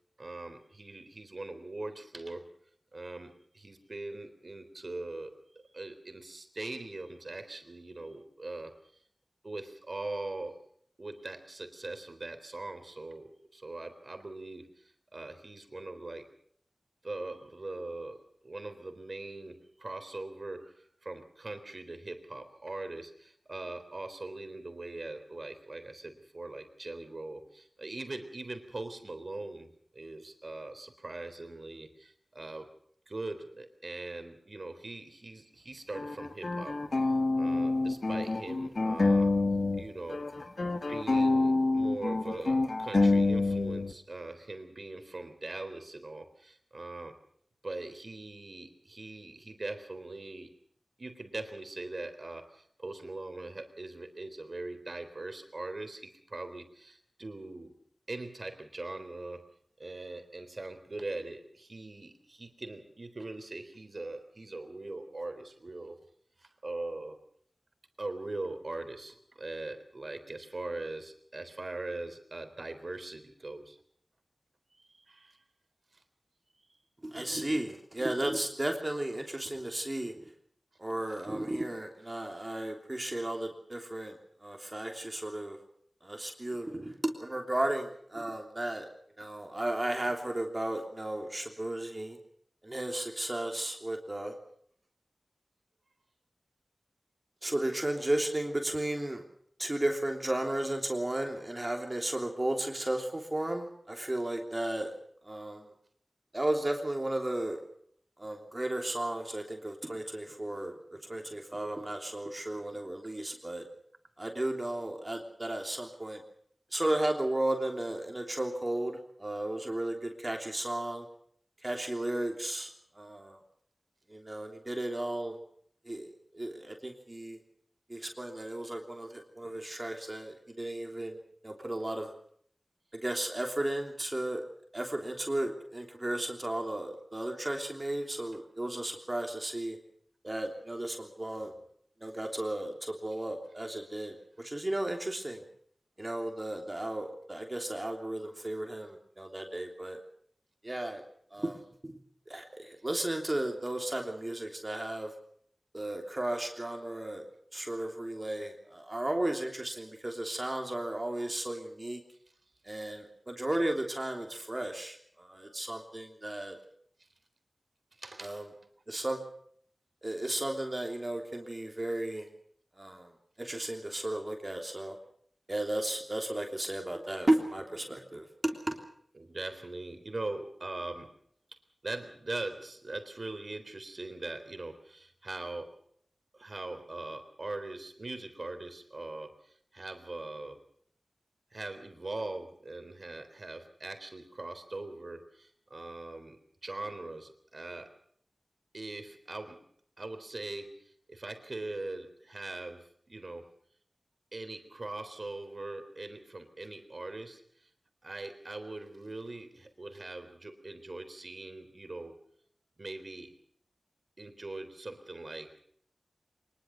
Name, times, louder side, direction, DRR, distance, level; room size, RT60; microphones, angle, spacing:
voice 1, 0.2-2.5 2.9-8.8 9.4-10.6 11.0-16.3 17.0-29.7 29.9-32.7 33.1-39.3 39.8-40.3 40.9-47.2 47.6-50.5 51.0-57.7 58.1-59.5 59.8-66.0 66.4-67.2 68.0-73.8 74.8-75.4 75.9-76.0 76.7-76.8 168.0-168.5 179.2-181.1 181.8-185.8 186.3-190.6 191.5-197.9 198.7-199.6 200.0-203.5 204.3-207.7 208.0-212.2 212.8-213.3 214.2-215.5, right 2 dB, 60° right, 7 dB, 3.7 m, -41 dB
sound 1, 35.9-39.8 40.1-43.9, left 3 dB, 70° left, 1.7 m, -27 dB
voice 2, 77.0-80.3 80.8-85.6 86.0-88.9 89.2-92.2 92.6-94.3 97.4-99.2 99.6-104.9 105.2-105.7 106.3-107.6 108.2-113.7 114.2-116.2 116.7-121.0 121.6-123.4 124.1-125.4 125.8-127.4 127.9-132.1 132.9-134.4 134.7-139.8 140.2-141.5 142.0-145.4 146.0-150.0 150.6-151.0 151.3-152.0 152.3-155.1 155.7-157.2 157.5-162.0 162.6-166.6 168.2-168.5 168.9-169.2 170.0-172.3 172.8-173.1 173.4-175.0 175.5-178.8, right 1 dB, 35° right, 3 dB, 3.2 m, -34 dB
23.5 x 21.0 x 6.3 m, 0.63 s
wide cardioid pair, 55°, 0 cm